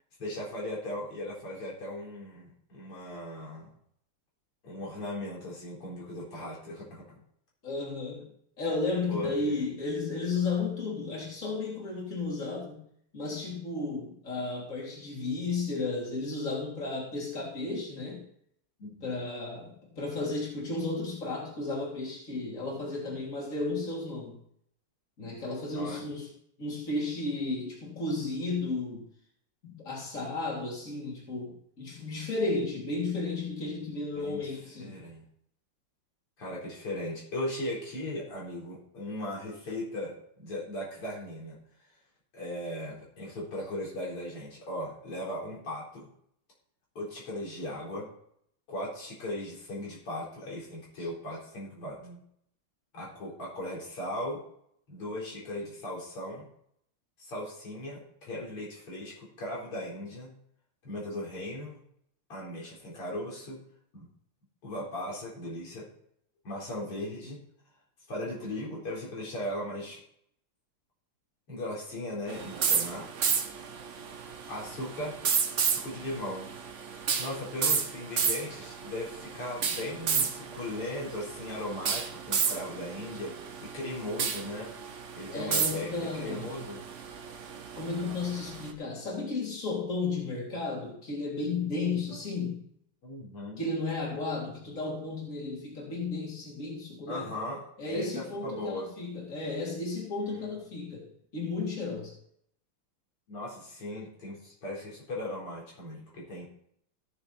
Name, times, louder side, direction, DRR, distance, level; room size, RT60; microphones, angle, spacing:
voice 1, 0.2-3.7 4.6-7.1 9.1-9.5 18.8-19.1 25.7-26.0 34.1-34.5 34.8-35.2 36.4-41.6 42.3-46.1 47.0-48.1 48.7-52.2 52.9-54.4 54.9-56.5 57.2-60.3 60.8-61.8 62.3-63.6 63.9-64.1 64.6-65.9 66.5-67.4 68.1-70.0 71.5-73.1 74.5-75.2 75.7-76.5 77.2-83.3 83.6-84.7 85.2-85.9 86.2-86.8 92.1-92.2 93.0-93.7 97.1-97.6 97.8-98.9 100.2-100.6 103.3-106.5, left 1 dB, 90° left, -4 dB, 5.2 m, -38 dB
voice 2, 7.6-8.3 8.6-12.8 13.1-18.2 19.0-24.4 25.2-26.3 26.6-29.1 29.6-34.9 85.3-86.7 87.8-92.6 93.6-97.3 97.8-101.1 101.3-102.1, left 3 dB, 35° left, -3 dB, 3.9 m, -33 dB
sound 1, 72.3-88.7, right 6 dB, 45° right, 1.0 m, -32 dB
17.0 x 7.1 x 4.3 m, 0.68 s
omnidirectional pair, 2.4 m